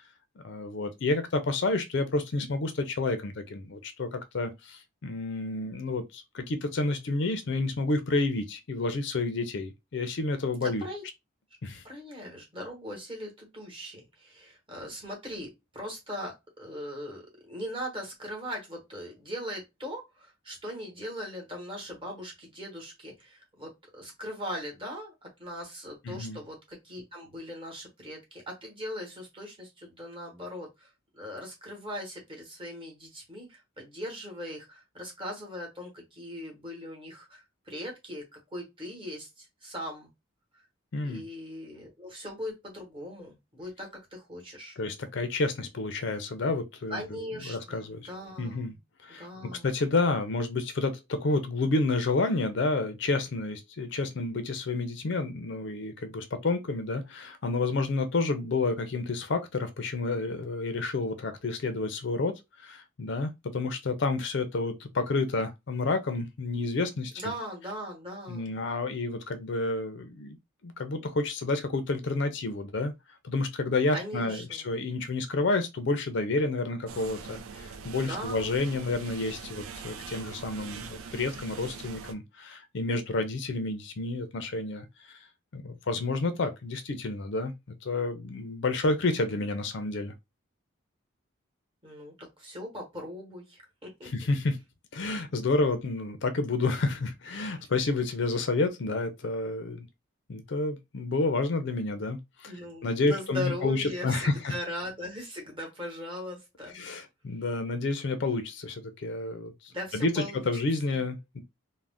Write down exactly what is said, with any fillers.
А, вот. И я как-то опасаюсь, что я просто не смогу стать человеком таким. Вот что как-то, м, ну вот какие-то ценности у меня есть, но я не смогу их проявить и вложить в своих детей. Я сильно этого Да боюсь. проявишь, проявишь, дорогу осилит идущий. Э, смотри, просто, э, не надо скрывать, вот, э, делай то, что не делали там наши бабушки, дедушки. Вот, э, скрывали, да, от нас, э, то, что Мгм. вот какие там были наши предки, а ты делай всё с точностью да наоборот. Э, раскрывайся перед своими детьми, поддерживай их, рассказывай о том, какие были у них предки, какой ты есть сам. М. И, ну, всё будет по-другому, будет так, как ты хочешь. То есть такая честность получается, да, вот, э, Конечно, рассказывать? да, Мгм. Ну, да. кстати, да, может быть, вот это такое вот глубинное желание, да, честность честным быть и со своими детьми, ну и как бы с потомками, да, оно, возможно, тоже было каким-то из факторов, почему я, э, я решил вот как-то исследовать свой род, да. Потому что там всё это вот покрыто мраком, неизвестностью. Да, да, да. М, а, и вот как бы, как будто хочется дать какую-то альтернативу, да. Потому что когда ясно Конечно. всё и ничего не скрывается, то больше доверия, наверно, какого-то, больше Да. уважения, наверно, есть вот к тем же самым вот предкам, родственникам и между родителями и детьми отношения. Э, возможно, так, действительно, да. Это, м, большое открытие для меня на самом деле. Ну так всё, попробуй. Здорово, ну, так и буду. Спасибо тебе за совет. Да, это это было важно для меня, да. Ну, Надеюсь, на что у меня здоровье, получится. всегда рада, всегда пожалуйста. Да, надеюсь, у меня получится всё-таки, э, вот Да всё добиться чего-то в получится. жизни.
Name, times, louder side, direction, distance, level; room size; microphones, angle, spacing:
voice 1, 0.4-10.8 11.6-11.8 26.1-26.4 40.9-41.2 44.8-47.2 47.5-48.1 48.4-48.7 49.0-49.3 49.6-67.1 68.3-70.4 70.6-72.9 73.2-85.2 85.5-90.1 94.0-94.6 94.9-99.9 100.3-102.5 102.8-104.5 106.7-111.4, left 3 dB, 55° left, 0.4 m, -30 dB
voice 2, 10.6-11.0 11.8-40.1 40.5-40.6 41.0-44.8 46.9-48.8 49.2-49.7 67.2-68.6 73.9-74.8 77.9-78.6 91.8-94.1 97.6-97.7 102.5-106.8 109.7-110.5, equal, 25° right, 1.1 m, -40 dB
sound 1, 76.9-82.1, right 5 dB, 85° right, 0.4 m, -43 dB
2.5 x 2.1 x 3.3 m
head